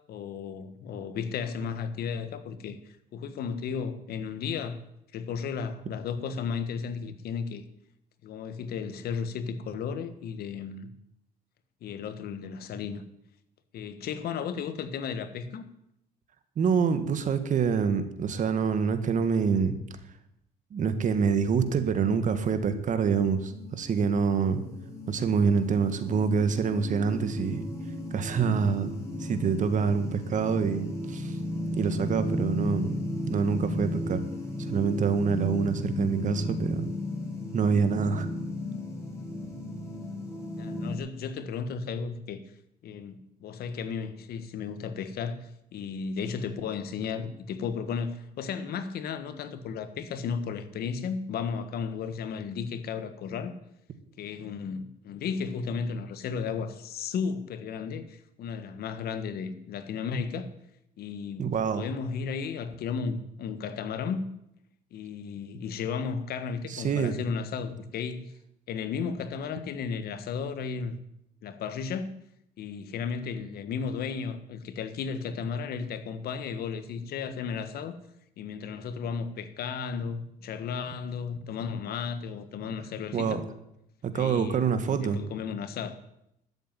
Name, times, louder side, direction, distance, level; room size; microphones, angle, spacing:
voice 1, 0.1-2.8 3.1-4.8 5.1-7.6 8.2-10.9 11.8-13.0 13.7-15.6 40.6-42.4 42.8-53.6 54.2-60.5 61.0-64.3 64.9-68.3 68.7-71.0 71.4-72.1 72.6-78.0 78.4-83.4 84.1-86.0, left 6 dB, 65° left, 1.4 m, -34 dB
voice 2, 16.6-19.8 20.7-24.6 25.1-27.6 28.1-28.9 29.2-31.4 31.8-32.9 33.3-34.2 34.7-36.9 37.5-38.3 61.4-61.9 66.7-67.2 83.1-83.4 84.0-85.2, right 6 dB, 50° right, 1.7 m, -26 dB
sound 1, 22.4-41.0, left 1 dB, 15° left, 5.8 m, -35 dB
12.5 x 8.0 x 9.2 m
cardioid pair, 110°, 17 cm